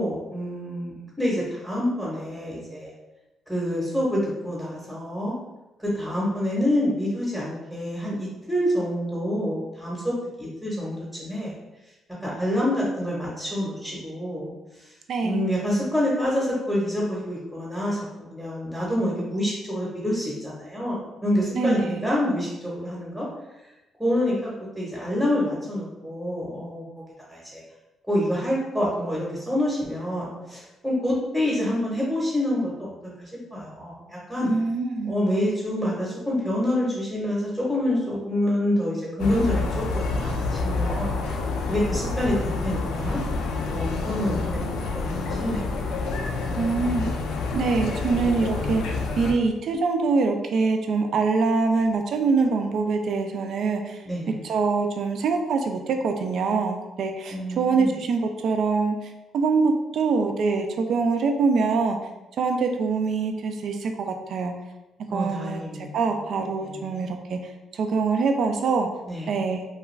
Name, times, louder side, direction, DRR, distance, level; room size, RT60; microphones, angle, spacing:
voice 1, 0.0-2.9 3.5-5.3 5.8-10.1 10.4-11.5 12.2-14.5 15.2-23.3 24.0-26.8 27.3-27.6 28.1-34.5 35.1-41.2 41.7-43.2 43.7-46.1 54.0-54.3 57.3-57.9 65.1-66.0 66.6-67.1 69.1-69.3, left 1 dB, ahead, -6 dB, 0.8 m, -27 dB
voice 2, 15.1-15.5 21.5-22.1 34.4-35.2 46.6-47.1 47.5-48.8 49.2-54.0 54.4-62.0 62.4-64.5 65.1-68.9 69.3-69.6, right 4 dB, 65° right, 5 dB, 0.3 m, -24 dB
sound 1, 39.2-49.3, left 3 dB, 90° left, 0.3 m, -28 dB
2.3 x 2.2 x 3.1 m, 1.0 s
cardioid pair, 90°, 0 cm